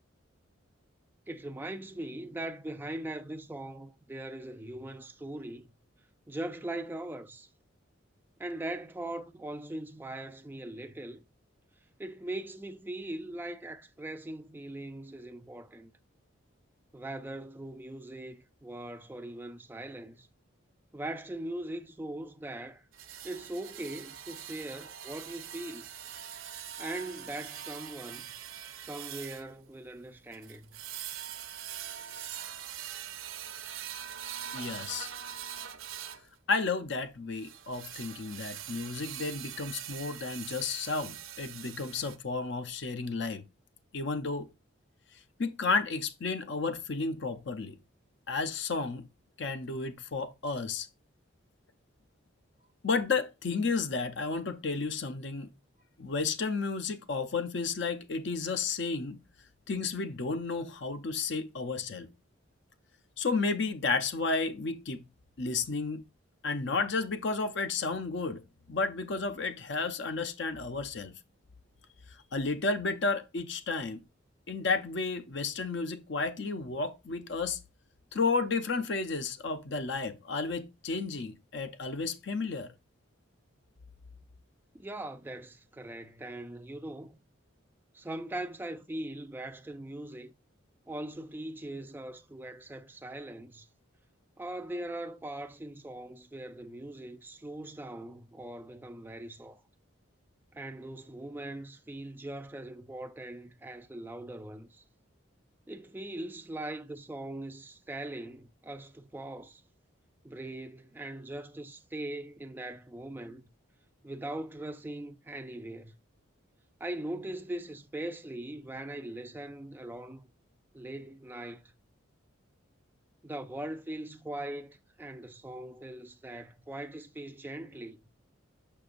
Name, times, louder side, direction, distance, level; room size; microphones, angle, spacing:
voice 1, 1.3-5.7 6.3-7.5 8.4-11.2 12.0-15.9 16.9-20.3 20.9-22.9 23.2-25.9 26.8-28.3 28.8-30.8 84.7-87.2 87.9-90.3 90.9-93.7 94.4-99.6 100.5-104.8 105.7-109.6 110.2-113.4 114.0-115.9 116.8-120.3 120.7-121.6 123.2-128.0, right 1 dB, 10° right, 0.3 m, -40 dB
sound 1, 22.9-36.3 37.4-42.2, right 10 dB, 70° right, 0.6 m, -43 dB
voice 2, 34.5-35.1 36.5-43.4 43.9-44.5 45.4-47.8 48.3-49.1 49.4-50.9 52.8-55.5 56.0-59.2 59.7-62.1 63.2-65.0 65.4-66.0 66.4-68.4 68.7-71.2 72.3-74.0 74.5-77.6 78.1-82.7, left 4 dB, 55° left, 0.6 m, -32 dB
6.5 x 5.7 x 2.5 m
head